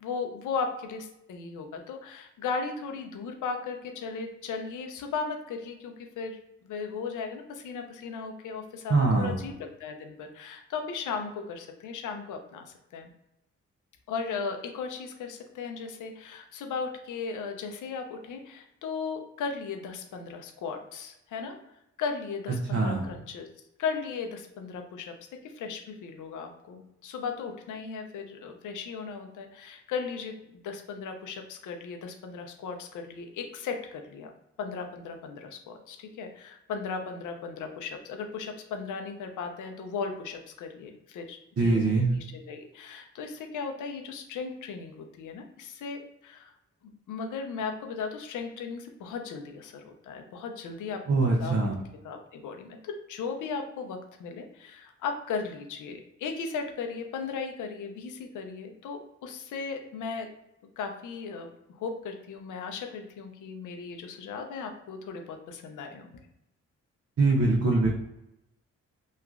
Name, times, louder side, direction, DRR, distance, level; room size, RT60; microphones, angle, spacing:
voice 1, 0.0-6.4 6.6-13.1 14.1-21.6 22.0-23.5 23.8-34.3 34.6-46.5 46.8-51.6 52.0-60.3 60.8-66.2, left 5 dB, 80° left, 5 dB, 0.6 m, -36 dB
voice 2, 8.9-9.4 22.7-23.1 41.6-42.1 51.1-51.8 67.2-67.9, right 3 dB, 50° right, -2 dB, 0.8 m, -23 dB
2.9 x 2.4 x 2.4 m, 0.86 s
supercardioid pair, 50°, 30 cm